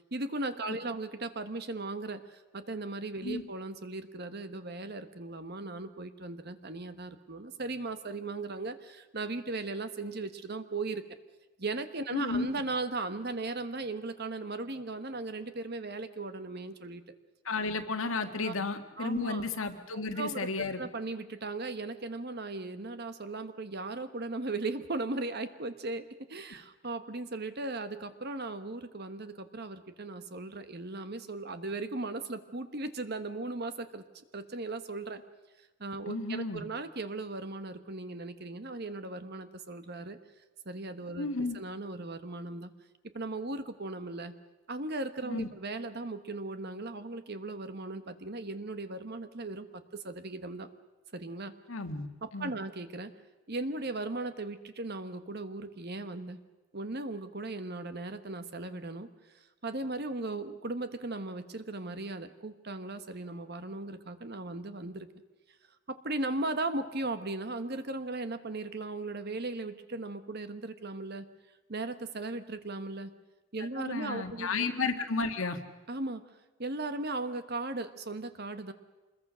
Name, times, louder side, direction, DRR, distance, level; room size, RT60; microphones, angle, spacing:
voice 1, 0.1-11.0 11.6-17.0 18.4-18.5 19.0-19.4 19.9-35.2 35.8-40.2 40.6-41.3 41.5-42.7 43.1-44.3 44.7-50.7 51.1-51.5 52.2-53.1 53.5-56.4 56.7-59.1 59.6-65.1 65.9-71.3 71.7-73.1 73.5-74.7 75.9-76.2 76.6-78.7, right 2 dB, 50° right, 10 dB, 1.3 m, -37 dB
voice 2, 12.1-12.5 17.5-20.8 36.1-36.6 41.2-41.6 45.3-45.5 51.7-52.1 52.3-52.5 73.8-75.6, left 3 dB, 70° left, 6 dB, 1.8 m, -33 dB
26.0 x 21.5 x 6.3 m, 1.2 s
head